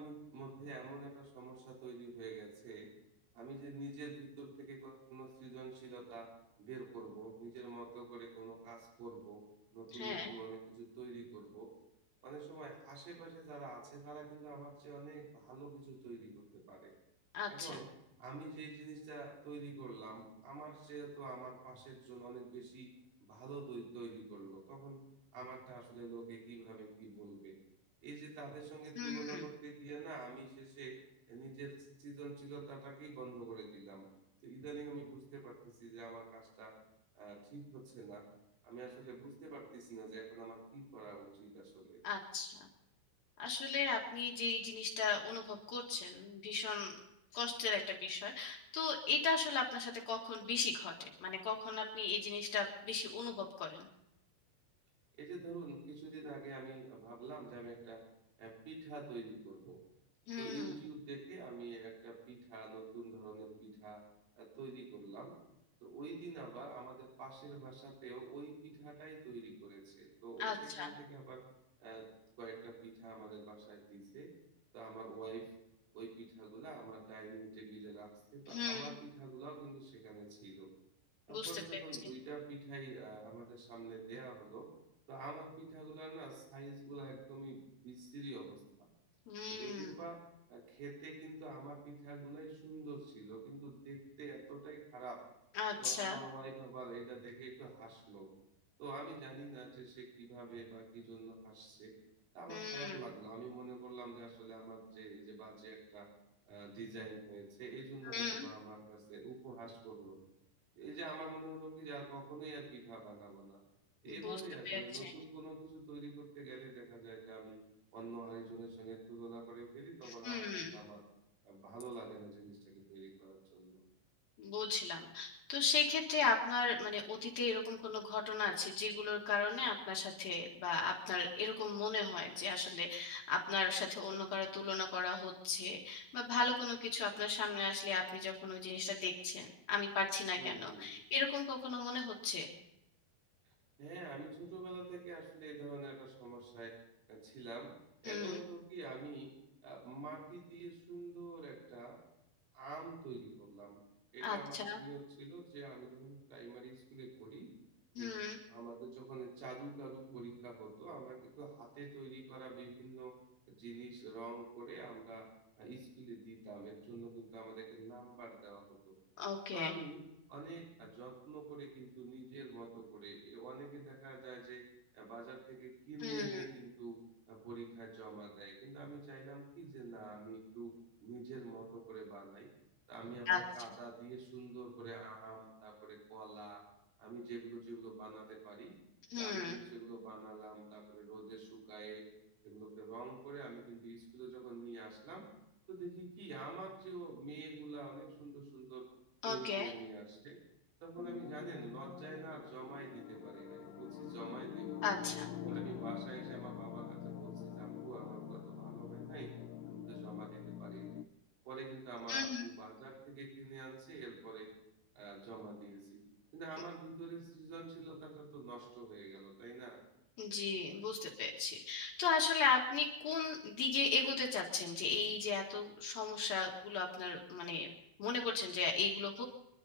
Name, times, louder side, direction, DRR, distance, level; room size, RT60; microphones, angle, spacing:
voice 1, 0.0-2.9 3.3-6.3 6.6-9.4 9.7-11.7 12.2-16.9 17.5-17.9 18.2-22.9 23.2-25.0 25.3-27.6 28.0-31.0 31.3-34.1 34.4-36.8 37.2-38.3 38.6-42.0 55.2-58.0 58.4-59.8 60.4-64.0 64.4-65.3 65.8-71.4 71.8-72.1 72.4-74.3 74.7-75.5 75.9-80.7 81.3-84.7 85.1-88.9 89.5-90.2 90.5-95.2 95.8-98.3 98.8-102.0 102.4-106.1 106.4-110.2 110.8-113.6 114.0-117.6 117.9-121.0 121.4-123.8 140.4-140.9 143.8-146.7 147.1-147.7 148.0-149.3 149.6-152.0 152.5-153.8 154.1-157.5 158.0-158.2 158.5-163.1 163.5-165.3 165.6-169.0 169.5-170.0 170.3-174.6 174.9-177.0 177.3-180.7 181.0-182.5 182.9-186.6 187.0-188.7 189.2-192.0 192.4-195.3 195.7-198.9 199.3-200.4 200.8-205.0 205.4-209.3 209.7-211.0 211.5-214.5 215.0-216.0 216.3-219.8, right 3 dB, 70° right, -2 dB, 6.6 m, -48 dB
voice 2, 9.9-10.3 17.3-17.8 29.0-29.4 42.0-42.6 43.4-47.0 47.3-53.9 60.3-60.7 70.4-70.9 78.5-78.9 81.3-81.8 89.3-89.9 95.5-96.2 102.5-103.0 108.0-108.5 114.1-114.4 114.7-115.1 120.0-120.8 124.4-142.5 148.0-148.4 154.2-154.8 158.0-158.4 169.2-169.8 176.0-176.4 183.3-183.4 189.1-189.6 199.2-199.7 204.8-205.3 212.1-212.4 220.2-227.7 228.0-229.2, left 5 dB, 60° left, 0 dB, 2.9 m, -36 dB
cum zone pad (consolidated), 201.0-211.0, left 12 dB, 80° left, 3.0 m, -46 dB
27.5 x 11.5 x 4.1 m, 0.83 s
omnidirectional pair, 5.9 m